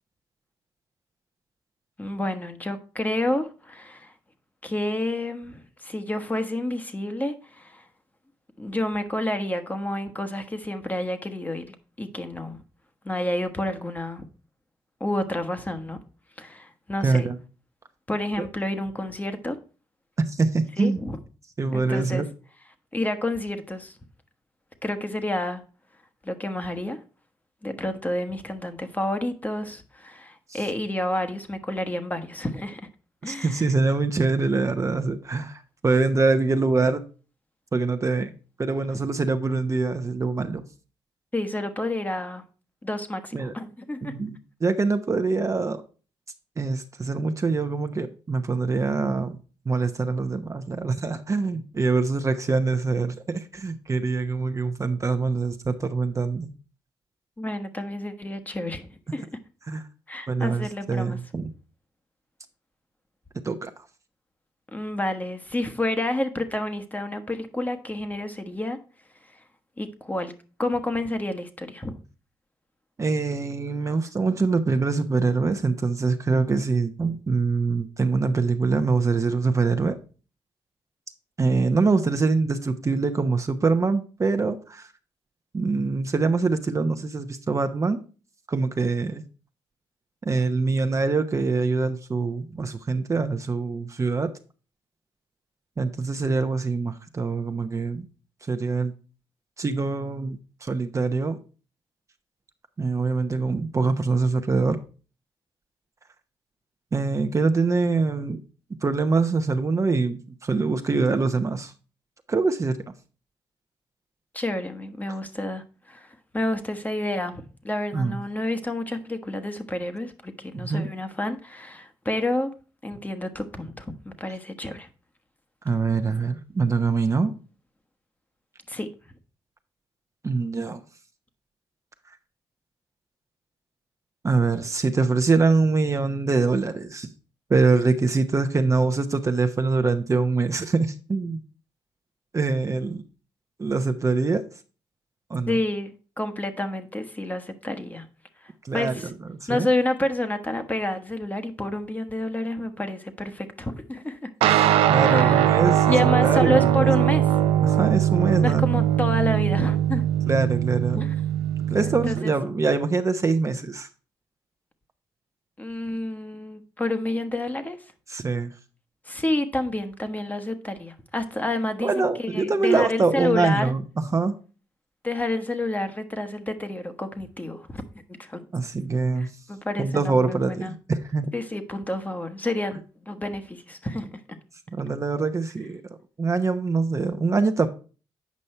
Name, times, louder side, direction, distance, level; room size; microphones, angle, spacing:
voice 1, 2.0-4.1 4.6-7.8 8.6-12.6 13.0-14.3 15.0-16.0 16.4-17.3 18.1-19.6 20.8-21.2 21.7-22.2 22.9-24.0 24.8-25.6 26.2-27.0 27.6-32.8 33.2-33.6 41.3-42.4 42.8-44.1 57.4-59.3 60.1-61.2 64.7-68.8 69.8-70.3 70.6-72.0 114.3-122.5 122.8-124.9 128.7-128.9 145.5-148.1 148.4-149.1 149.5-154.3 155.0-155.5 155.9-157.3 158.4-160.1 160.9-161.2 162.1-162.3 165.6-167.8 169.0-173.7 175.0-177.8 178.2-178.4 179.2-180.8 181.3-184.2, left 1 dB, 15° left, 1.2 m, -29 dB
voice 2, 17.0-17.4 18.4-18.5 20.3-21.0 21.6-22.2 30.5-30.6 33.3-37.0 37.7-38.3 38.6-40.6 43.3-43.5 44.0-45.8 46.6-49.4 49.7-56.5 59.7-59.8 60.3-61.5 63.4-63.7 73.0-80.0 81.4-84.9 85.5-88.0 88.5-89.2 90.2-94.3 95.8-98.1 98.5-98.9 99.6-101.4 102.8-104.8 106.9-108.4 108.8-111.7 112.3-112.8 117.9-118.2 120.7-120.9 125.6-127.3 130.2-130.8 134.2-137.1 137.5-141.4 142.3-143.0 143.6-144.4 145.3-145.6 148.6-149.1 149.4-149.7 154.9-156.9 157.6-158.8 160.3-161.0 161.7-163.9 168.1-168.5 171.8-174.4 178.5-179.4 179.8-181.3 184.7-185.8 186.2-187.7, right 4 dB, 35° right, 0.8 m, -24 dB
sound 1, 154.4-162.2, right 11 dB, 90° right, 0.4 m, -21 dB
8.4 x 5.3 x 4.3 m
cardioid pair, 70°, 10 cm